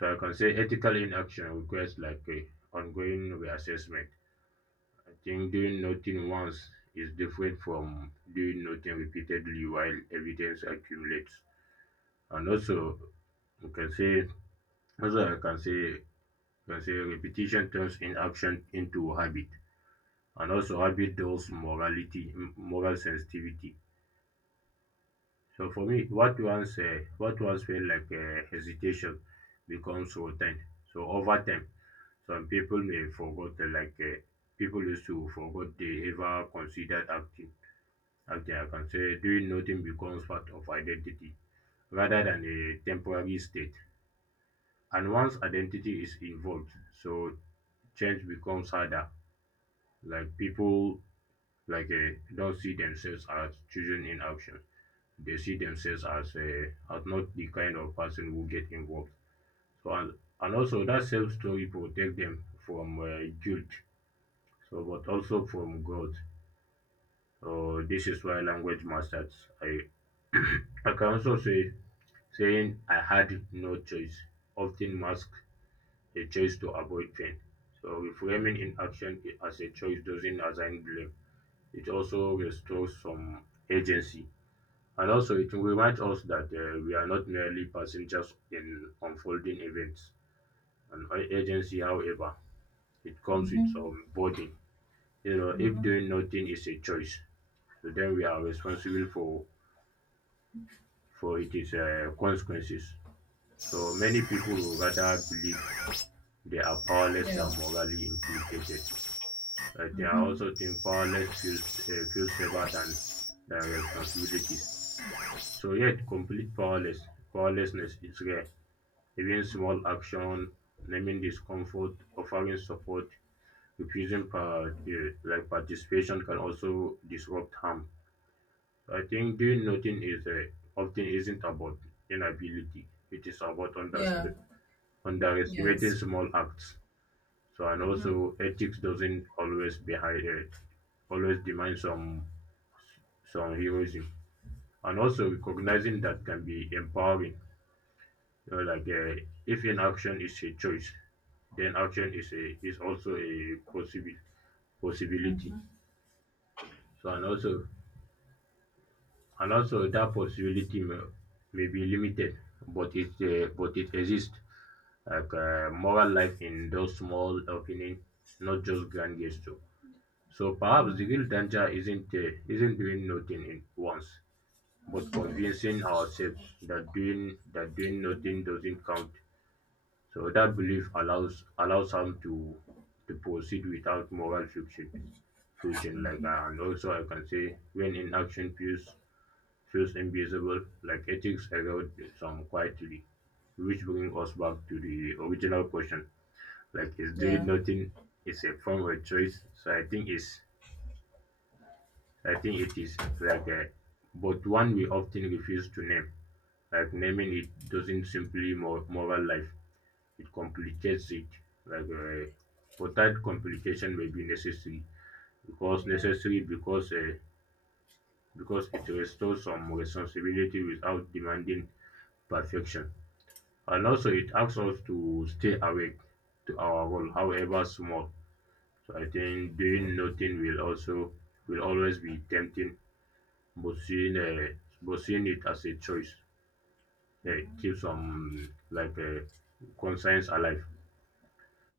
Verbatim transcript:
So I can say ethical inaction requires like a ongoing reassessment. I think doing nothing once is different from doing nothing repeatedly while evidence accumulates. And also, you can say, also I can say, can say repetition turns inaction into habit, and also habit builds morality, m- moral sensitivity. So for me, what once uh, what once felt like uh, hesitation becomes routine. So over time, some people may forget uh, like uh, people used to forget they ever considered acting. Acting, I can say doing nothing becomes part of identity rather than a temporary state. And once identity is involved, so change becomes harder. Like people like uh, don't see themselves as children in action. They see themselves as uh, as not the kind of person who get involved. So and, and also that self story protect them from uh, guilt. So but also from growth. So this is why language masters. I I can also say saying I had no choice often masks a choice to avoid pain. So reframing inaction as a choice doesn't assign blame. It also restores some agency. And also it reminds us that uh, we are not merely passengers in unfolding events. And a- agency, however, it comes with Mm-hmm. some burden. You know, if Mm-hmm. doing nothing is a choice, so then we are responsible for for its uh, consequences. So many people would rather believe they are powerless Yeah. than morally implicated. Uh, they are Mm-hmm. also think powerless feels uh, feels safer than than responsibilities. So yet complete powerless powerlessness is rare. Even small action, naming discomfort, offering support, refusing par- uh, like participation can also disrupt harm. So I think doing nothing is uh, often isn't about inability. It is about Yeah. underst- underestimating Yes. small acts. So and Mm-hmm. also ethics doesn't always behind it, always demand some some heroism. And also recognizing that can be empowering. You know, like uh, if inaction is a choice, then action is a is also a possible possibility. Mm-hmm. So and also and also that possibility may, may be limited, but it uh, but it exists. Like uh, moral life in those small opening, not just grand gesture. So perhaps the real danger isn't uh, isn't doing nothing in once, but convincing ourselves that doing that doing nothing doesn't count. So that belief allows allows harm to to proceed without moral friction. Friction like uh, and also I can say when inaction feels feels invisible, like ethics erode some quietly, which brings us back to the original question. Like is doing Yeah. nothing is a form of choice. So I think it's I think it is like a but one we often refuse to name. Like naming it doesn't simply more moral life. It complicates it. Like uh, but that complication may be necessary because Yeah. necessary because uh, because it restores some responsibility without demanding perfection. And also it asks us to stay awake to our role, however small. So I think doing nothing will also will always be tempting, but seeing uh, but seeing it as a choice, uh, keeps some like uh, conscience alive.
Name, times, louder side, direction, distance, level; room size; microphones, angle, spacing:
voice 1, 0.0-2.4 2.7-4.0 5.3-6.7 7.0-11.2 12.3-12.9 13.6-14.3 15.0-16.0 16.7-19.4 20.4-23.5 25.6-30.6 30.9-31.6 31.9-32.0 32.3-34.2 34.6-37.5 38.3-41.3 41.9-43.7 44.9-47.3 48.0-49.1 50.0-50.9 51.7-54.6 55.2-59.0 59.8-60.1 60.4-62.4 62.6-63.8 64.7-66.2 67.4-69.8 70.3-71.8 72.3-74.2 74.6-75.2 76.1-77.3 77.8-81.1 81.7-83.4 83.7-84.2 85.0-90.1 90.9-92.3 93.2-94.5 95.2-97.2 97.8-99.4 101.1-102.9 103.7-105.7 106.5-108.8 109.7-112.9 113.5-114.6 115.6-117.1 117.3-118.4 119.2-120.5 120.9-121.9 122.2-123.0 123.9-127.8 128.9-130.5 130.8-131.7 132.1-132.8 133.1-134.0 135.0-136.7 137.6-140.5 141.1-142.3 143.3-144.1 144.8-147.3 148.5-149.2 149.5-151.0 151.5-154.2 154.8-155.3 157.0-157.7 159.4-161.1 161.5-162.4 162.7-164.7 165.1-168.0 168.4-169.5 170.3-174.2 174.9-176.3 176.6-179.1 180.1-182.6 183.1-184.9 185.6-188.9 189.7-193.0 193.6-196.0 196.4-197.9 198.3-200.4 201.6-201.7 202.2-203.6 204.1-206.1 206.7-209.5 210.3-211.2 211.7-212.3 212.8-215.3 215.6-217.1 218.4-221.7 221.9-222.0 222.3-222.9 223.7-225.9 226.5-228.1 228.9-231.1 231.5-232.7 233.6-234.5 234.8-236.1 237.2-239.2 239.8-240.6, right 1 dB, 15° right, 0.6 m, -32 dB
voice 2, 93.3-93.9 94.3-94.4 95.5-95.9 97.8-98.0 98.7-99.0 100.5-100.8 103.6-103.8 107.2-107.6 108.9-109.3 109.9-110.4 122.1-122.2 124.7-124.9 133.9-134.4 135.5-135.9 137.7-138.1 144.4-144.6 145.7-145.8 153.7-153.8 155.2-155.7 156.6-156.8 157.1-157.2 168.3-168.4 169.8-170.0 170.7-171.0 174.8-176.0 176.3-176.5 178.1-178.4 182.7-182.8 184.9-185.2 185.6-186.3 197.2-197.6 200.6-200.9 202.6-202.7 203.0-203.5 215.8-216.1 218.7-218.9 227.0-227.4 228.9-229.0 237.2-237.6 238.4-238.5, right 1 dB, 5° left, 1.0 m, -38 dB
sound 1, 103.6-106.1 106.6-109.8 110.6-115.6, left 2 dB, 55° left, 1.1 m, -37 dB
2.4 x 2.2 x 2.7 m
head